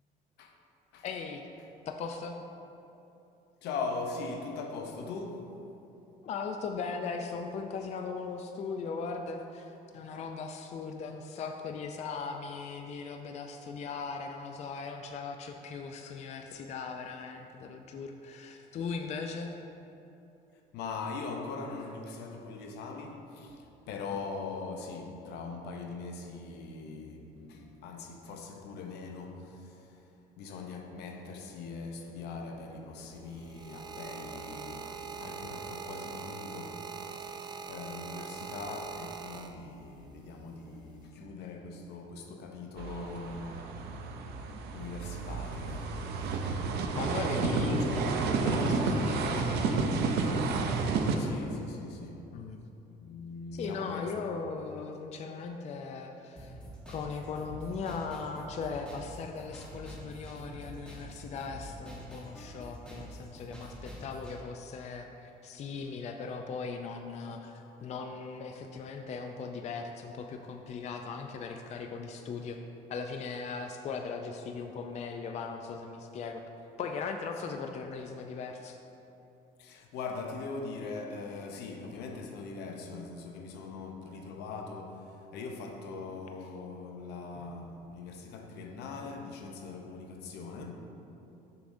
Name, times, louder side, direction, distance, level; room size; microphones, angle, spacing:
voice 1, 1.0-1.4 1.9-2.4 6.2-19.5 46.9-48.0 48.4-50.4 52.3-52.6 53.5-56.5 56.9-72.6 72.9-76.4 76.8-78.8, left 5 dB, 40° left, 0.4 m, -39 dB
voice 2, 3.6-5.5 20.7-36.9 37.2-43.7 44.0-44.3 44.7-46.3 47.4-48.0 51.2-52.5 52.9-54.4 77.5-77.6 79.6-90.7, left 4 dB, 80° left, 0.7 m, -41 dB
sound 1, 33.1-40.0 40.8-41.1, right 6 dB, 25° right, 0.4 m, -42 dB
sound 2, 42.8-51.2, right 3 dB, 75° right, 0.6 m, -30 dB
sound 3, 56.4-64.4, right 1 dB, 5° left, 1.2 m, -46 dB
6.8 x 6.1 x 2.6 m
cardioid pair, 110°, 17 cm